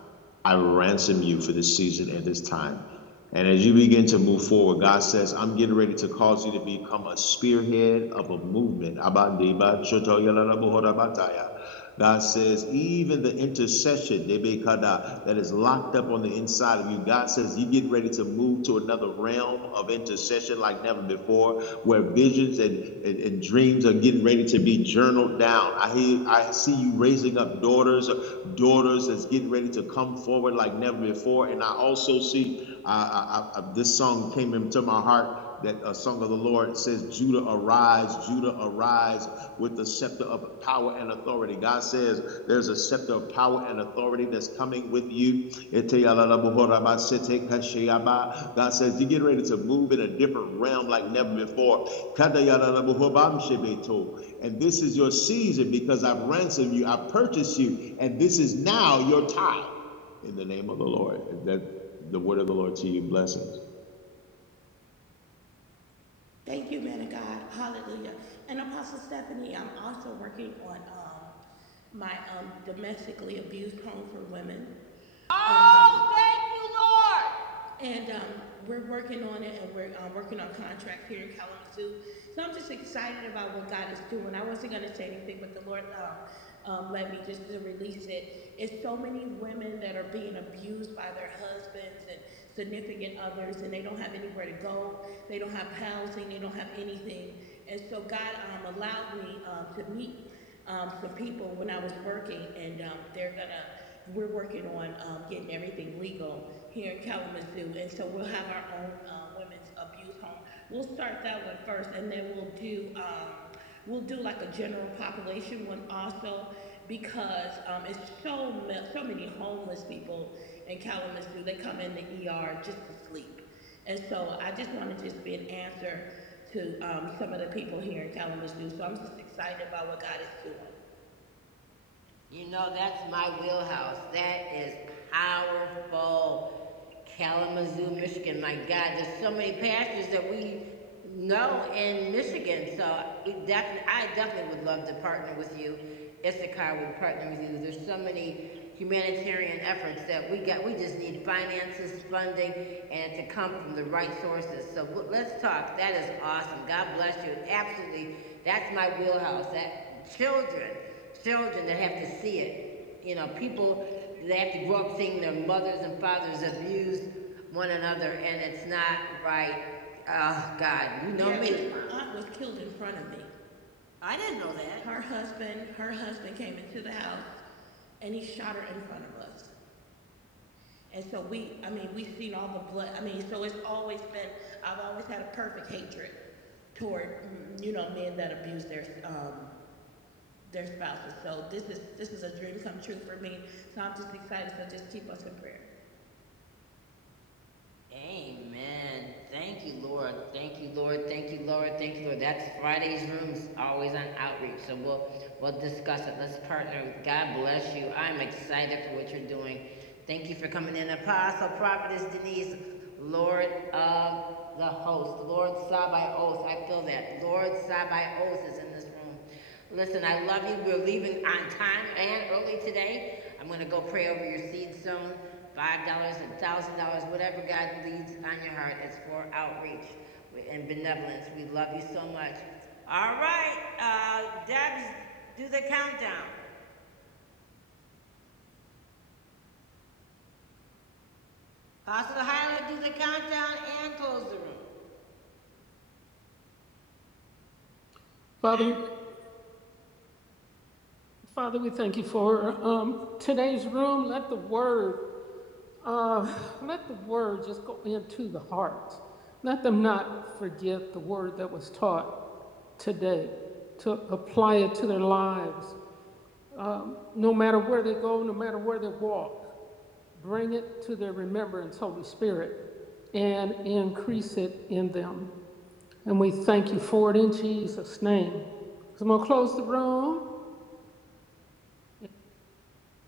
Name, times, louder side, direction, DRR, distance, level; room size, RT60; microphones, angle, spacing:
voice 1, 0.4-2.8 3.3-35.3 35.6-39.3 39.6-54.1 54.4-59.7 60.2-61.6 62.0-63.4, left 5 dB, 85° left, 13 dB, 0.5 m, -24 dB
voice 2, 66.5-74.7 75.0-75.8 77.8-106.4 106.7-130.8 171.2-173.3 174.8-177.3 178.0-179.3 180.7-186.1 186.7-189.5 190.4-195.6, right 2 dB, 35° right, 5 dB, 0.9 m, -38 dB
voice 3, 75.3-77.3 132.3-136.4 137.1-140.6 141.0-160.8 161.2-162.5 163.0-167.0 167.5-169.6 170.1-171.6 174.0-174.8 197.9-212.6 213.0-214.2 214.5-225.2 225.6-232.3 232.9-235.0 235.4-236.3 241.9-244.6, right 4 dB, 80° right, 8 dB, 0.9 m, -29 dB
voice 4, 248.4-248.8 251.4-252.9 253.2-254.9 255.8-258.8 259.4-260.0 260.4-262.0 262.8-263.3 263.8-265.6 266.5-269.3 270.2-270.6 270.9-272.5 273.1-275.2 276.1-278.4 279.0-280.2 282.0-282.1, equal, ahead, 6 dB, 0.3 m, -28 dB
11.0 x 8.0 x 6.5 m, 2.3 s
head